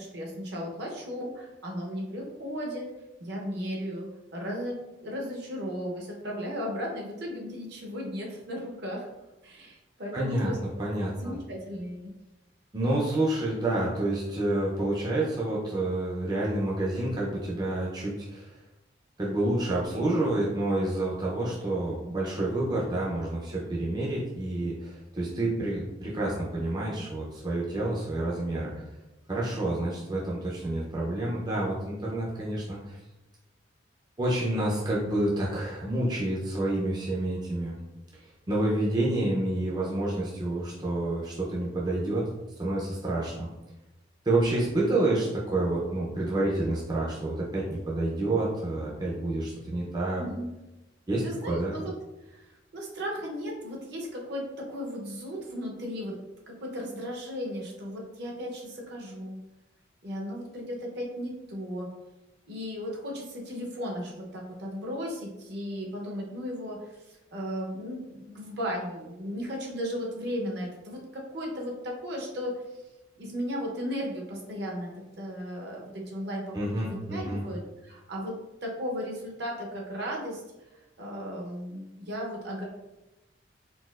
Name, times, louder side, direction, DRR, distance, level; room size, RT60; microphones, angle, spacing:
voice 1, 0.0-2.9 3.2-9.1 9.4-10.6 11.1-12.1 50.2-50.5 51.2-51.9 52.3-52.5 52.7-56.1 56.5-59.4 60.0-61.9 62.5-72.6 73.2-74.9 75.2-76.5 76.8-78.3 78.6-80.4 81.0-82.6, equal, 60° right, -1 dB, 0.7 m, -35 dB
voice 2, 10.1-10.5 10.8-11.3 12.7-18.5 19.2-28.9 29.3-33.0 34.2-37.7 38.1-38.2 38.5-42.3 42.6-43.5 44.2-50.2 51.1-51.7 76.5-77.4, right 1 dB, 20° right, -5 dB, 0.4 m, -28 dB
4.0 x 2.3 x 2.3 m, 1.0 s
head